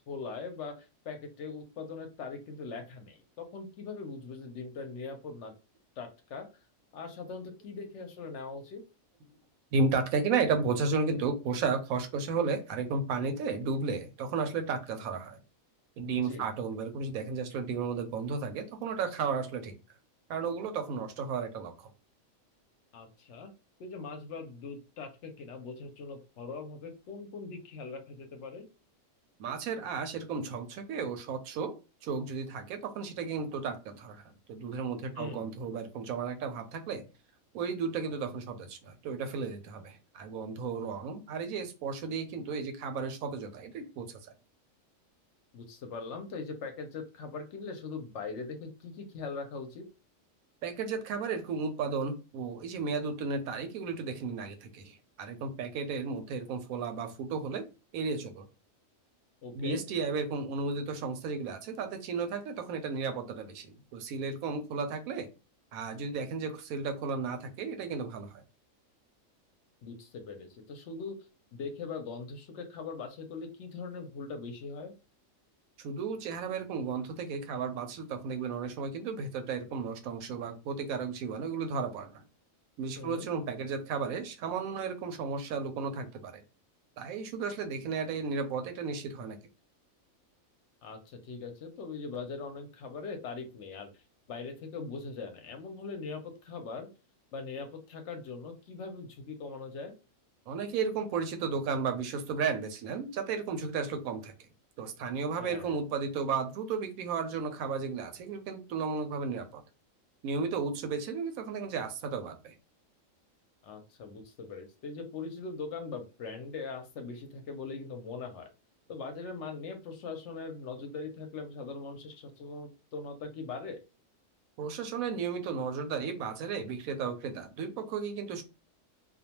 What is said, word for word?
খোলায় বা প্যাকেটে উৎপাদনের তারিখ কিন্তু লেখা নেই। তখন কিভাবে বুঝবো যে ডিমটা নিরাপদ না টাটকা? আর সাধারণত কি দেখে আসলে নেওয়া উচিত? ডিম টাটকা কিনা এটা বোঝার জন্য কিন্তু খোসা খসখসে হলে আর একদম পানিতে ডুবলে তখন আসলে টাটকা ধরা হয়। ডিম জি। ফাটল বা এরকম যদি দেখেন যে আসলে ডিমের মধ্যে গন্ধ থাকে তখন ওটা খাওয়া আসলে ঠিক না, কারণ ওগুলো তখন নষ্ট হওয়ার একটা লক্ষণ। আচ্ছা। তো এই যে মাছ বা দুধ টাটকা কিনা বোঝার জন্য ঘরোয়াভাবে কোন, কোন দিক খেয়াল রাখা যেতে পারে? মাছের আঁশ এরকম ঝকঝকে ও স্বচ্ছ চোখ যদি থাকে তখন সেটাকে কিন্তু টাটকা ধরা হয়। তো দুধের মধ্যে টক হুম। গন্ধ বা এরকম জমানো একটা ভাব থাকলে ওই দুধটা কিন্তু তখন সতেজ নয়, তো এটা ফেলে দিতে হবে। আর গন্ধ, রং আর এই যে স্পর্শ দিয়ে কিন্তু এই যে খাবারের সতেজতা এটা বোঝা যায়। বুঝতে পারলাম। তো এই যে প্যাকেটজাত খাবার কিনলে শুধু বাইরে দেখে কি, কি খেয়াল রাখা উচিত? প্যাকেটজাত খাবার এরকম উৎপাদন ও এই যে মেয়াদ উত্তীর্ণের তারিখ এগুলো একটু দেখে নিন আগে থেকে। আর এরকম প্যাকেটের মধ্যে এরকম ফোলা বা ফুটো হলে এড়িয়ে চলুন। ওকে। বিএসটি অ্যাপ এরকম অনুমোদিত সংস্থা যেগুলো আছে তাতে চিহ্ন থাকলে তখন এটা নিরাপত্তাটা বেশি। তো সিল এরকম খোলা থাকলে আর যদি দেখেন যে সিলটা খোলা না থাকে এটা কিন্তু ভালো হয়। বুঝতে পেরেছি। তো শুধু দেখে বা গন্ধ শুঁকে খাবার বাছাই করলে কি ধরনের ভুলটা বেশি হয়? শুধু চেহারা বা এরকম গন্ধ থেকে খাবার বাঁচলে তখন দেখবেন অনেক সময় কিন্তু ভেতরটা এরকম নষ্ট অংশ বা ক্ষতিকারক জীবাণু এগুলো ধরা পড়ে না। বিশেষ করে হুম। হচ্ছে প্যাকেটজাত খাবারে সামান্য এরকম সমস্যা লুকোনো থাকতে পারে। তাই শুধু আসলে দেখে নেওয়াটাই নিরাপদ এটা নিশ্চিত হয় না কিন্তু। আচ্ছা, ঠিক আছে। তো ওই যে বাজারে অনেক খাবারে তারিখ নেই আর বাইরে থেকেও বোঝা যায় না। এমন হলে নিরাপদ খাবার বা নিরাপদ থাকার জন্য কিভাবে ঝুঁকি কমানো যায়? অনেকে এরকম পরিচিত দোকান বা বিশ্বস্ত ব্র্যান্ড বেছে নেন যাতে এরকম ঝুঁকিটা আসলে কম থাকে। তো স্থানীয়ভাবে হ্যাঁ। এরকম উৎপাদিত বা দ্রুত বিক্রি হওয়ার জন্য খাবার যেগুলো আছে এগুলো কিন্তু তুলনামূলকভাবে নিরাপদ। নিয়মিত উৎস বেছে নিলে তখন দেখবেন যে আস্থাটাও বাড়বে। আচ্ছা, বুঝতে পেরেছি। তো এই যে পরিচিত দোকান বা ব্র্যান্ডে আস্থা বেশি থাকে বলেই কিন্তু মনে হয়। তো বাজারের মান নিয়ে প্রশাসনের নজরদারি থাকলে সাধারণ মানুষের সচেতনতা কি বাড়ে? প্রশাসনের নিয়মিত নজরদারি বাজারে বিক্রেতা ও ক্রেতা দুই পক্ষকে কিন্তু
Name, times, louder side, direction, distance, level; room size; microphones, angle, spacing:
voice 1, 0.1-5.5 6.0-6.5 6.9-8.8 16.2-16.5 22.9-23.5 23.8-28.7 35.2-35.5 45.5-49.9 59.4-59.8 69.8-71.2 71.5-74.9 83.0-83.3 90.8-93.9 94.3-96.9 97.3-99.9 105.4-105.8 113.6-118.5 118.9-123.8, left 4 dB, 65° left, 0.8 m, -41 dB
voice 2, 9.7-15.4 16.0-19.7 20.3-21.9 29.4-31.7 32.0-34.2 34.5-37.0 37.5-44.1 50.6-57.7 57.9-58.5 59.5-65.3 65.7-68.4 75.8-82.2 82.8-86.4 87.0-89.4 100.5-104.3 104.8-109.6 110.2-112.5 124.6-128.4, right 5 dB, 90° right, 1.0 m, -34 dB
2.5 x 2.2 x 2.8 m
omnidirectional pair, 1.4 m